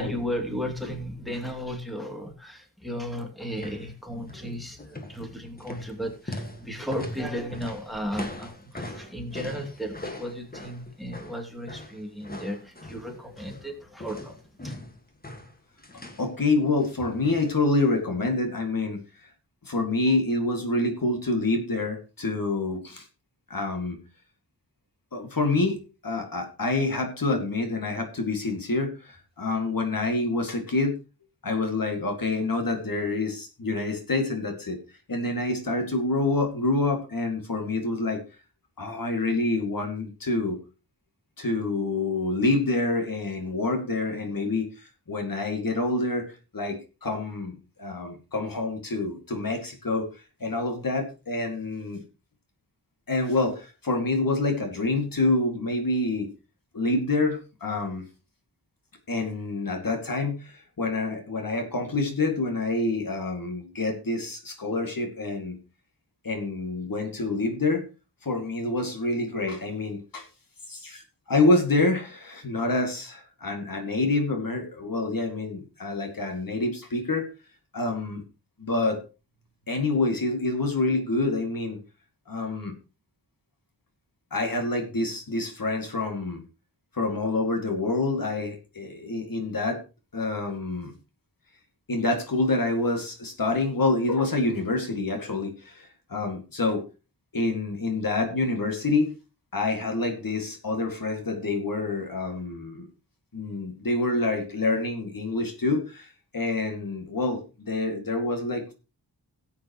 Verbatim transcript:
you were you were talking then about your your uh, countries, your dream country. But before, please let me know. Uh, in general terms, what do you think uh, was your experience there? You recommend it or not? Okay, well, for me, I totally recommend it. I mean, for me, it was really cool to live there. To um, for me, uh, I I have to admit, and I have to be sincere. Um, when I was a kid, I was like, okay, I know that there is United States, and that's it. And then I started to grow up, grew up, and for me, it was like, oh, I really want to to live there and work there, and maybe when I get older, like come um, come home to to Mexico and all of that. And and well, for me it was like a dream to maybe live there. Um, and at that time, when I when I accomplished it, when I um, get this scholarship and and went to live there, for me it was really great. I mean, I was there not as an, a native Amer- well, yeah, I mean, uh, like a native speaker. Um, but anyways, it, it was really good. I mean, um, I had like this these friends from from all over the world. I i- in that um, in that school that I was studying. Well, it was a university actually. Um, so in in that university, I had like these other friends that they were um, mm, they were like learning English too, and well, there there was like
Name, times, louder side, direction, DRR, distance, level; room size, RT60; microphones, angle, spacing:
voice 1, 0.0-14.7, equal, ahead, 3 dB, 2.6 m, -35 dB
sound 1, 3.6-3.9 4.2-4.5 4.8-13.7 14.0-16.3 16.8-17.6 17.9-18.0, left 1 dB, 20° left, 1.7 m, -41 dB
voice 2, 16.2-19.0 19.6-23.0 23.5-24.0 25.1-25.8 26.0-29.1 29.4-31.0 31.4-34.8 35.1-38.2 38.8-40.6 41.4-44.7 45.1-46.3 46.5-50.1 50.4-52.0 53.1-56.3 56.7-58.0 59.1-65.6 66.2-67.8 68.2-70.2 70.7-71.0 71.3-77.3 77.7-78.2 78.6-79.0 79.7-81.8 82.3-82.7 84.3-86.4 87.0-89.8 90.1-90.9 91.9-96.8 97.3-99.1 99.5-102.9 103.3-106.1 106.3-108.7, left 2 dB, 55° left, 4 dB, 2.3 m, -27 dB
17.5 x 8.4 x 3.0 m, 0.30 s
wide cardioid pair, 110°, 40 cm